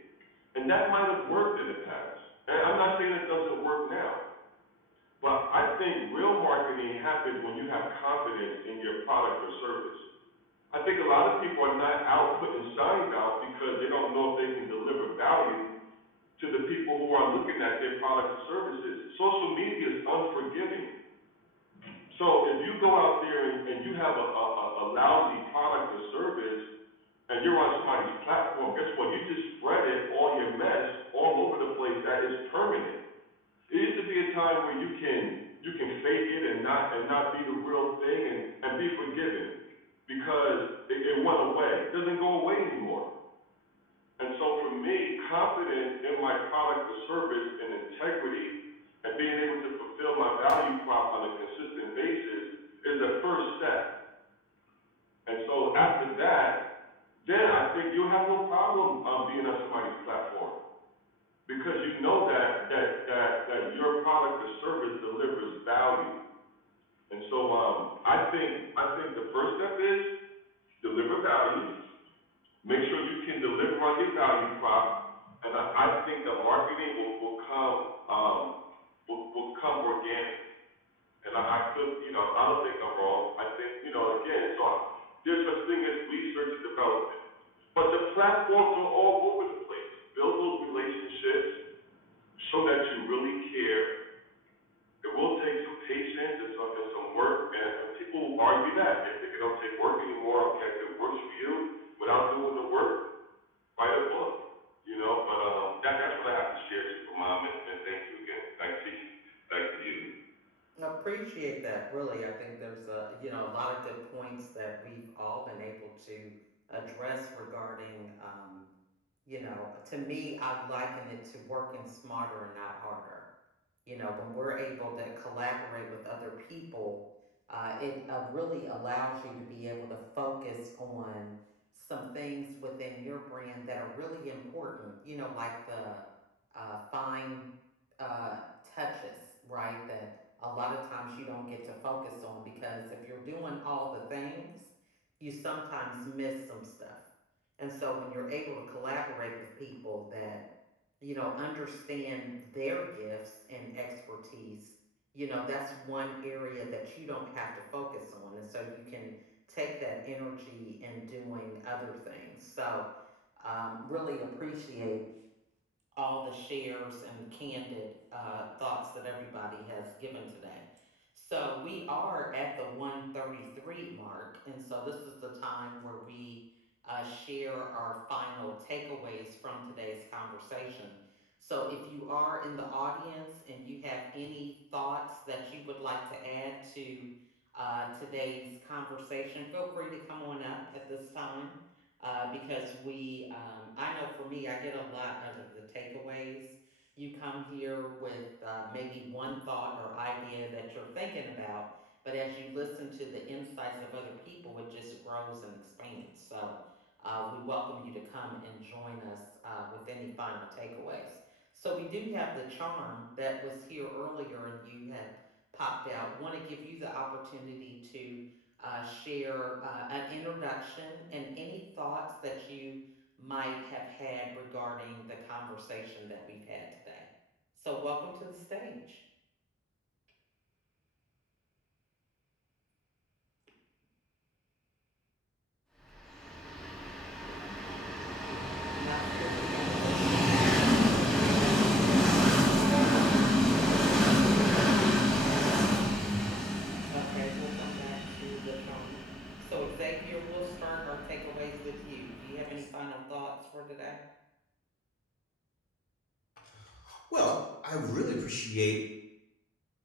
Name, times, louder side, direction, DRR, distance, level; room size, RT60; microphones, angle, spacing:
voice 1, 0.5-2.1 2.5-4.2 5.2-10.0 10.7-15.7 16.4-20.9 21.8-26.6 27.3-32.9 33.7-35.3 35.6-39.5 40.1-43.0 44.2-48.5 49.0-49.6 50.0-52.4 52.8-53.8 55.3-56.5 57.3-60.5 61.6-66.1 67.1-70.1 70.8-71.7 72.6-74.9 75.4-78.5 79.1-80.3 81.2-84.8 85.2-86.4 86.8-87.0 87.8-89.8 90.1-91.6 92.4-93.9 95.0-101.6 102.0-102.9 103.8-104.3 104.9-109.0 109.5-110.1, equal, 75° left, -2 dB, 0.8 m, -29 dB
voice 2, 110.8-116.3 116.7-118.6 119.3-123.2 123.9-127.0 127.5-131.3 131.9-136.0 136.5-137.4 138.0-139.2 139.4-140.1 140.4-144.5 145.2-147.0 147.6-150.4 151.0-153.2 153.5-154.6 155.1-159.1 159.5-162.8 163.4-165.0 166.0-167.9 168.1-170.6 171.2-176.4 176.8-180.9 181.4-187.1 187.5-191.5 192.0-196.4 197.0-201.6 202.0-206.5 207.0-209.2 209.4-211.1 211.6-215.1 215.5-218.2 218.6-222.8 223.2-227.1 227.6-229.0 238.8-240.6 240.9-242.8 246.9-249.1 249.4-254.0, right 1 dB, 40° right, -1 dB, 0.6 m, -40 dB
Train, 236.5-252.3, equal, 5° left, 0.3 m, -28 dB
voice 3, 256.9-257.4 257.6-258.8, left 1 dB, 50° left, 0 dB, 0.6 m, -31 dB
3.3 x 2.1 x 3.1 m, 0.88 s
head